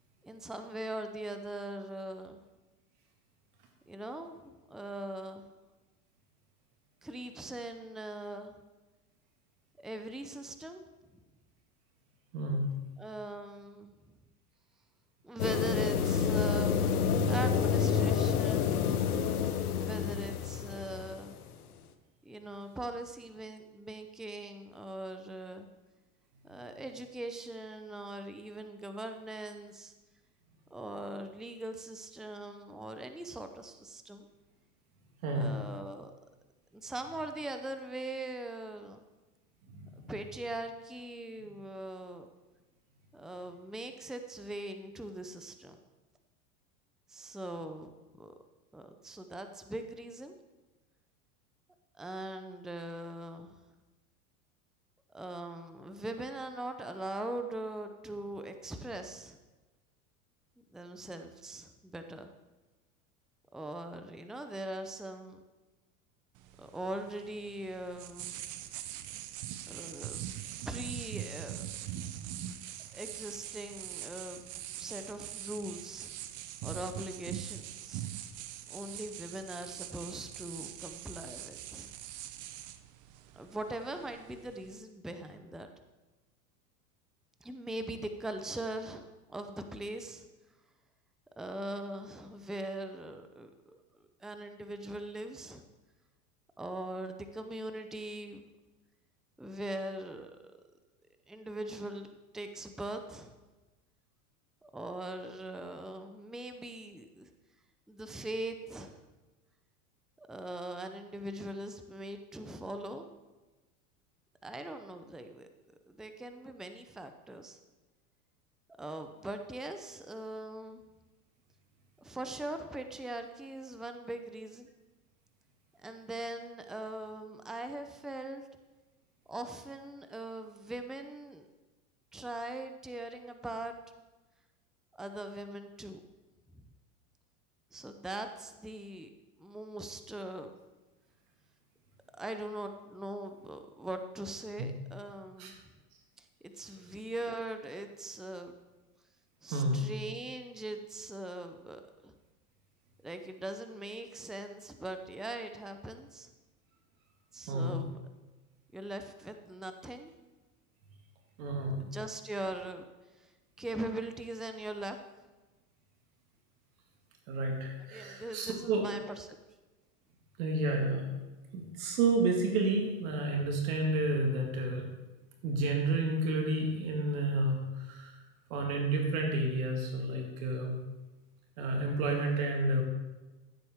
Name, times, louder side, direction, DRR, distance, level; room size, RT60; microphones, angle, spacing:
voice 1, 0.2-2.4 3.9-5.5 7.0-8.5 9.8-10.8 13.0-13.9 15.2-17.0 17.3-18.9 19.7-21.4 22.2-25.7 26.4-29.9 30.7-34.3 35.3-36.1 36.7-39.0 40.1-42.3 43.1-45.8 47.1-47.9 48.2-48.3 48.7-50.3 51.9-53.5 55.1-59.4 60.7-62.3 63.5-65.4 66.6-68.3 69.7-70.2 70.7-71.7 72.9-74.4 74.8-76.1 76.6-78.1 78.7-81.9 83.3-85.7 87.4-90.3 91.4-93.8 94.2-95.6 96.6-98.4 99.4-100.3 101.3-102.1 102.3-103.3 104.6-107.3 107.9-109.0 110.2-113.1 114.4-115.5 115.9-117.6 118.8-120.8 122.0-124.7 125.8-128.4 129.3-131.5 132.1-133.8 135.0-136.0 136.5-136.6 137.7-139.1 139.4-140.5 142.2-145.6 146.2-148.5 149.4-152.1 153.0-156.3 157.3-157.9 158.7-160.1 161.6-162.8 163.2-163.3 163.6-165.0 167.9-169.3, right 1 dB, ahead, 7 dB, 0.6 m, -41 dB
voice 2, 12.3-12.8 35.2-35.5 39.7-40.1 144.6-144.7 145.4-145.5 146.7-146.8 149.5-149.9 157.5-157.8 161.4-161.9 167.3-168.9 170.4-171.1 171.5-174.9 175.4-178.2 178.5-180.8 181.6-182.8, right 2 dB, 70° right, 2 dB, 1.9 m, -31 dB
sound 1, 15.4-21.3, left 7 dB, 85° left, 1.1 m, -29 dB
sound 2, 66.4-84.8, right 12 dB, 45° right, 0.8 m, -43 dB
15.0 x 7.9 x 3.6 m, 1.2 s
hypercardioid pair, 105°, 43 cm